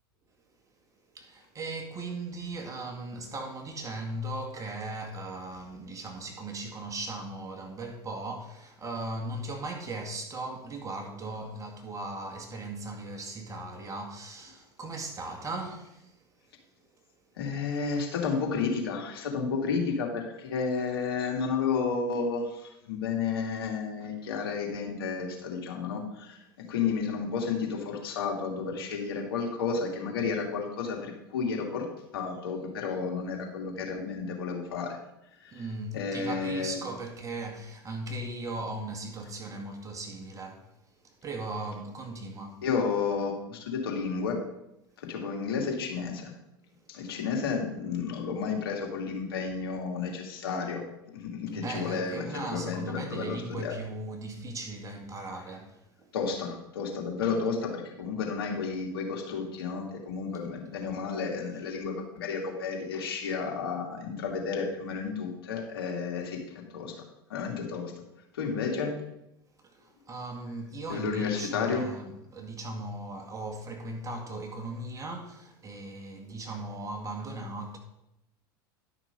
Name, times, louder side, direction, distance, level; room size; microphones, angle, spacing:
voice 1, 1.1-16.3 16.6-16.7 35.5-42.6 51.5-56.1 69.6-77.8, right 2 dB, 25° right, 2.1 m, -38 dB
voice 2, 17.4-31.9 32.1-35.0 35.4-35.6 35.9-36.8 42.6-44.4 45.0-46.3 46.9-50.8 51.1-53.8 56.1-67.0 67.3-67.9 68.3-68.9 70.9-71.8, left 5 dB, 80° left, 2.4 m, -32 dB
11.5 x 6.0 x 5.4 m
hypercardioid pair, 85°, 12 cm